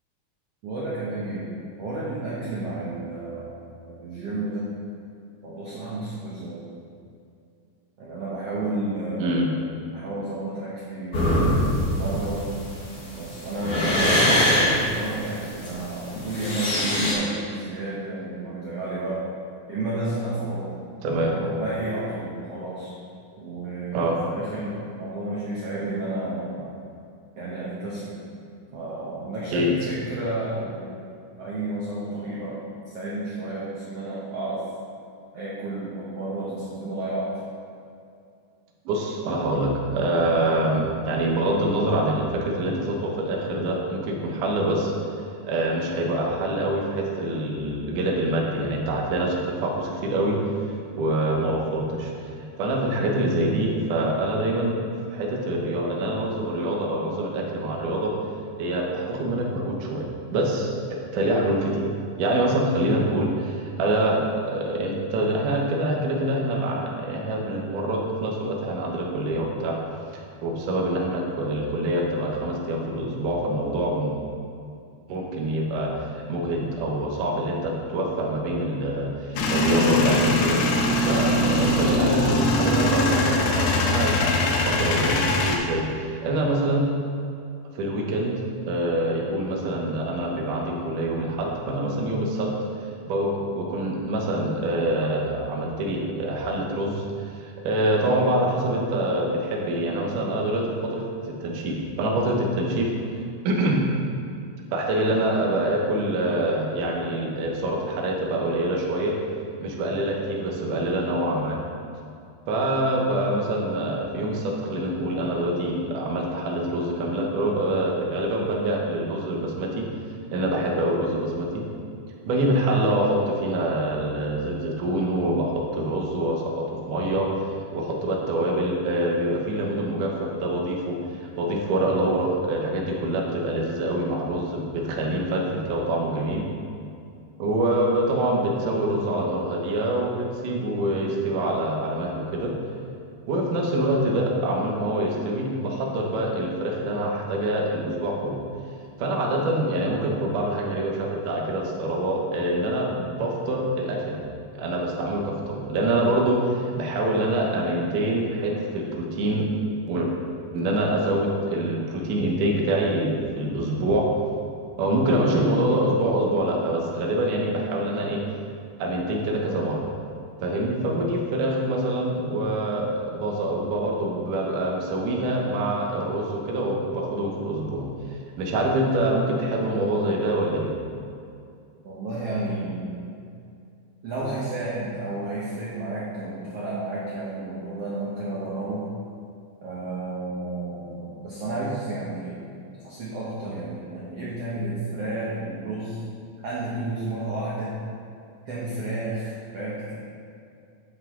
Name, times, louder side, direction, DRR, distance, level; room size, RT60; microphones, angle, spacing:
voice 1, 0.6-1.5 1.8-3.6 4.0-4.6 5.4-6.7 8.0-9.4 9.9-11.3 12.0-12.5 13.1-19.2 19.7-20.7 21.3-22.9 23.3-26.7 27.4-28.2 28.7-30.9 31.4-32.6 32.9-34.6 35.3-37.3 181.8-182.9 184.0-188.8 189.6-192.5 192.8-196.0 196.4-197.7 198.5-199.9, right 2 dB, 85° right, -7 dB, 1.3 m, -31 dB
voice 2, 9.2-9.5 21.0-21.3 23.9-24.2 29.5-29.9 38.9-44.9 45.4-50.4 50.9-52.1 52.6-54.8 55.1-58.1 58.6-61.9 62.2-69.8 70.4-74.2 75.1-80.6 81.1-85.1 85.4-86.9 87.8-88.3 88.6-92.5 93.0-97.0 97.3-101.0 101.4-102.9 103.4-103.8 104.7-109.2 109.6-111.6 112.5-119.9 120.3-121.6 122.2-127.5 127.7-136.4 137.4-142.5 143.3-148.4 149.0-154.2 154.6-159.5 159.9-160.1 160.5-164.1 164.8-168.2 168.8-169.8 170.4-177.9 178.4-180.8, right 1 dB, 65° right, -1 dB, 2.3 m, -25 dB
sound 1, 11.1-17.1, equal, 45° left, 1.2 m, -22 dB
Male speech man speaking / Vehicle / Engine starting, 79.4-85.6, left 2 dB, 75° left, 2.4 m, -22 dB
11.0 x 5.6 x 3.7 m, 2.4 s
omnidirectional pair, 4.4 m